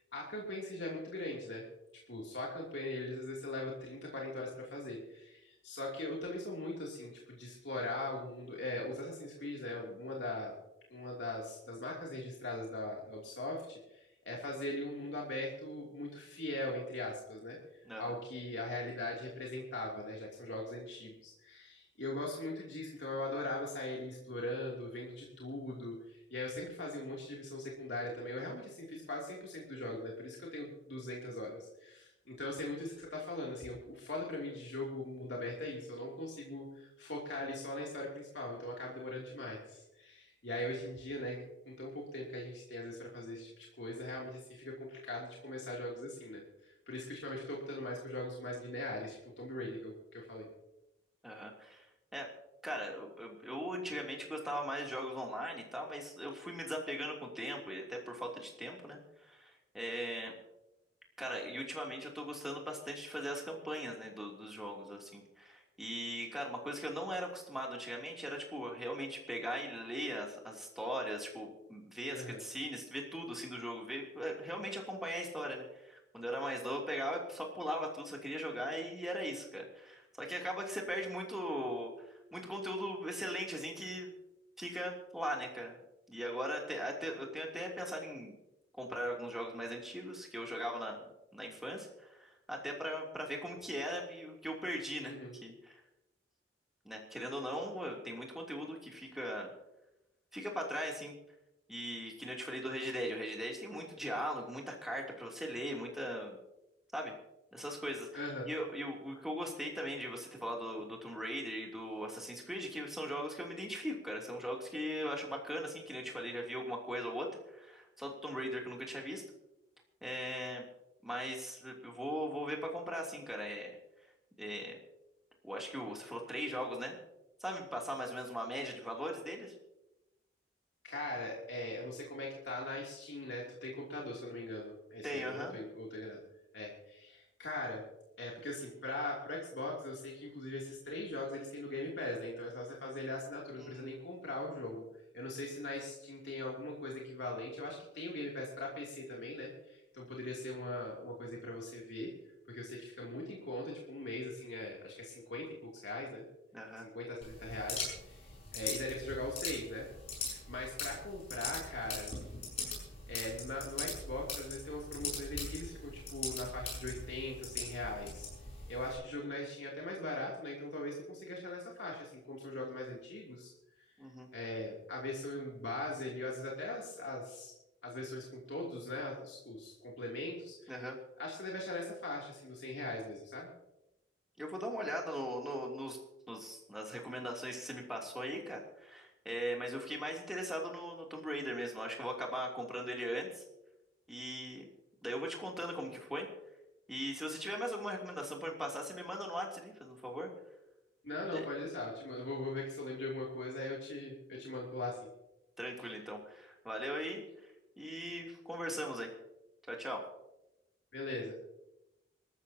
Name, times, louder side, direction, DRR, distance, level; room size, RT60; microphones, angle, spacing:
voice 1, 0.1-1.6 2.1-10.5 10.9-17.6 18.0-50.5 72.1-72.4 95.0-95.4 108.1-108.5 130.8-136.2 136.5-137.8 138.2-144.9 145.1-152.1 152.5-156.2 156.9-162.1 163.1-168.3 168.7-173.5 174.3-177.5 177.8-180.7 181.2-183.5 201.0-205.0 205.8-205.9 210.9-211.3, left 2 dB, 85° left, -3 dB, 2.9 m, -41 dB
voice 2, 51.2-51.9 52.1-52.3 52.6-60.3 61.2-84.1 84.6-85.8 86.1-88.3 88.8-91.0 91.3-95.8 96.8-99.5 100.3-101.1 101.7-106.4 106.9-107.1 107.5-117.3 117.5-119.2 120.0-120.7 121.0-123.8 124.4-124.7 125.4-127.0 127.4-129.5 135.0-135.6 143.6-144.0 156.5-156.9 174.0-174.3 180.7-181.0 184.4-186.0 186.3-193.4 194.1-194.7 195.0-196.3 196.9-200.3 201.3-201.4 205.6-207.2 207.8-209.1 209.7-210.0, equal, ahead, -1 dB, 3.0 m, -40 dB
sound 1, 157.2-168.9, left 3 dB, 35° left, 6.9 m, -42 dB
26.0 x 14.0 x 2.9 m, 0.90 s
head